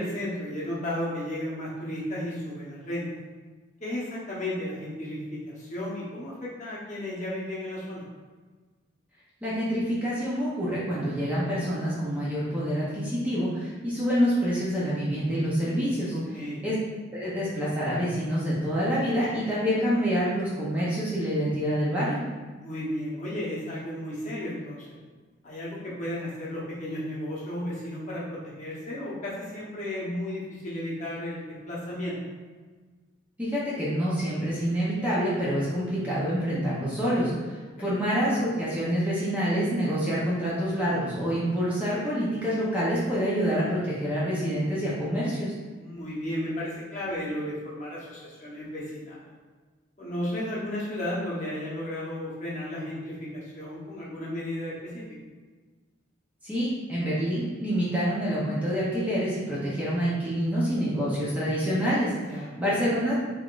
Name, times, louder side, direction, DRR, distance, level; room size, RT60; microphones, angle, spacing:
voice 1, 0.0-3.0 3.8-8.0 16.1-16.6 22.6-24.9 25.4-32.2 37.8-37.9 45.6-49.3 50.0-55.0 62.2-62.5, left 1 dB, 35° left, -6 dB, 0.9 m, -34 dB
voice 2, 9.4-16.1 16.6-16.8 17.1-22.2 33.4-37.3 37.8-45.5 56.4-63.2, equal, 5° right, -9 dB, 0.7 m, -27 dB
3.7 x 3.5 x 2.5 m, 1.4 s
head